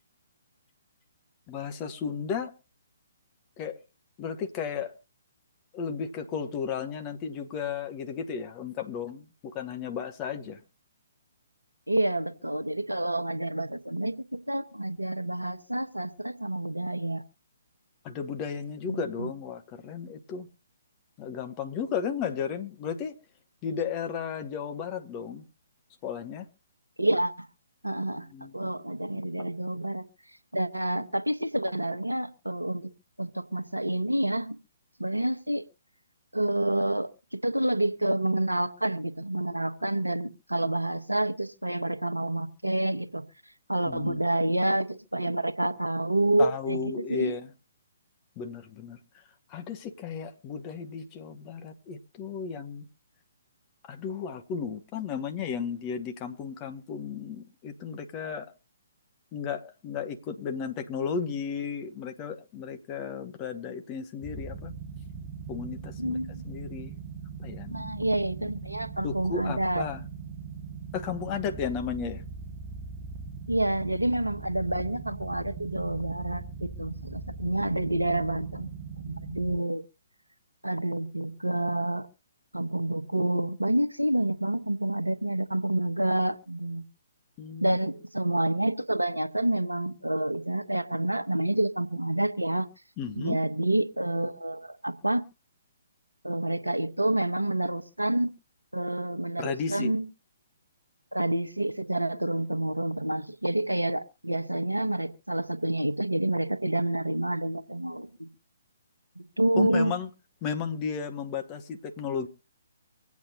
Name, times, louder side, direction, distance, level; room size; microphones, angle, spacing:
voice 1, 1.5-2.5 3.6-3.8 4.2-4.9 5.7-9.3 9.5-10.6 18.0-20.5 21.2-23.1 23.6-25.4 26.0-26.5 28.1-28.7 29.1-29.3 43.9-44.2 46.4-47.5 48.4-49.0 49.5-52.9 53.9-58.5 59.3-64.7 65.5-66.2 66.4-67.0 67.4-68.0 69.0-70.0 70.9-72.2 87.4-87.8 93.0-93.4 99.4-99.9 109.6-110.1 110.4-112.3, left 6 dB, 25° left, 1.1 m, -34 dB
voice 2, 11.9-17.2 18.9-19.3 27.0-27.5 27.8-30.0 30.5-32.9 33.2-34.6 35.0-35.6 36.3-43.2 43.7-47.4 66.0-66.4 67.7-69.8 73.5-78.7 79.0-79.8 80.6-82.1 82.5-86.8 87.6-92.7 93.2-95.2 96.2-98.3 98.7-100.0 101.1-108.3 109.2-109.9, right 1 dB, 90° right, 1.0 m, -28 dB
sound 1, 64.2-79.6, right 5 dB, 20° right, 1.1 m, -40 dB
25.0 x 8.4 x 2.8 m
figure-of-eight pair, 130°, 0 cm